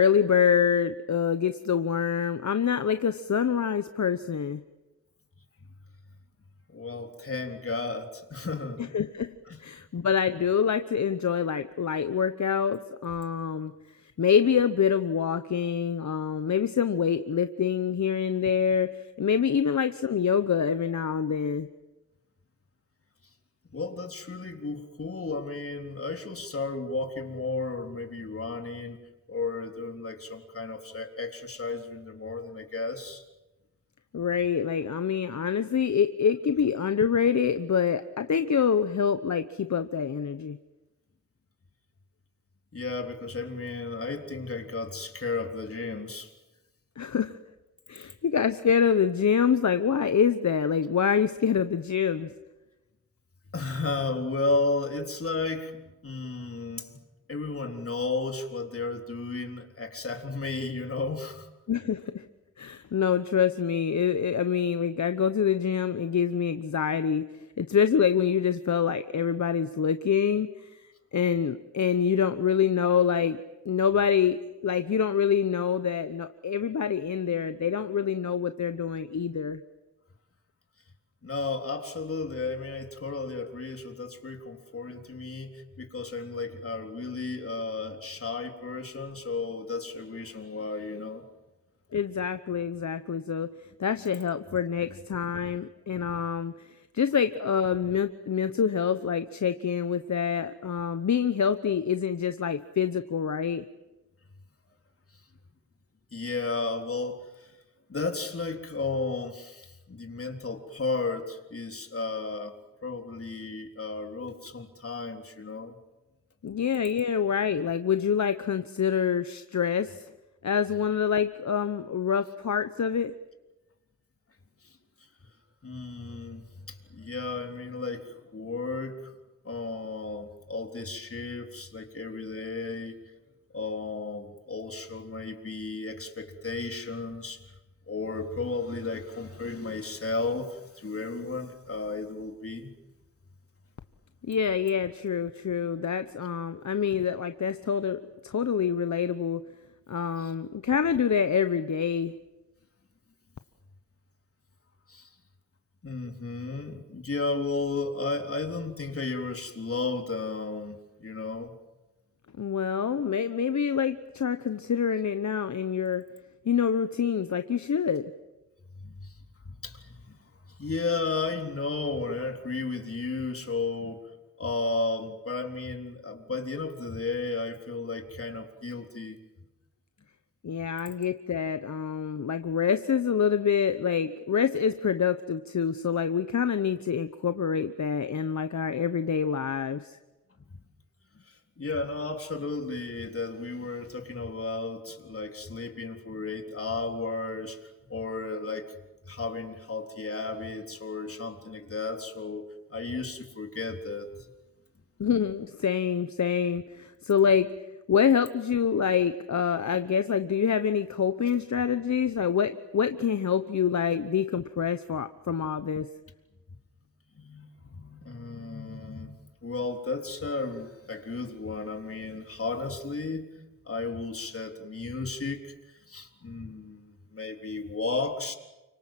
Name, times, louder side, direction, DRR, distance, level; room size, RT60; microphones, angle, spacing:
voice 1, 0.0-4.6 8.9-9.3 9.6-13.7 14.2-21.7 34.1-40.6 47.0-47.4 47.9-52.3 61.7-62.3 62.6-70.8 71.1-79.6 91.9-93.5 93.8-96.5 96.9-103.6 116.4-120.0 120.4-123.1 144.3-149.4 149.9-152.2 162.4-166.1 166.5-168.1 180.4-190.0 205.0-207.5 207.9-215.9, left 7 dB, 70° left, 11 dB, 1.0 m, -26 dB
voice 2, 6.7-8.8 9.5-9.6 23.7-29.0 29.3-33.2 42.7-46.3 53.5-57.0 57.3-61.5 81.2-91.3 106.1-107.6 107.9-112.5 112.8-115.8 124.6-124.7 125.6-129.1 129.4-132.9 133.5-137.4 137.9-142.7 150.2-150.3 154.9-155.1 155.8-161.5 168.8-170.3 170.6-174.0 174.4-179.2 191.3-197.6 197.9-198.7 199.1-202.4 202.7-204.3 217.2-223.2 223.7-225.5 225.9-228.3, left 3 dB, 50° left, 4 dB, 3.8 m, -33 dB
30.0 x 25.0 x 7.6 m, 1.1 s
wide cardioid pair, 80°, 30 cm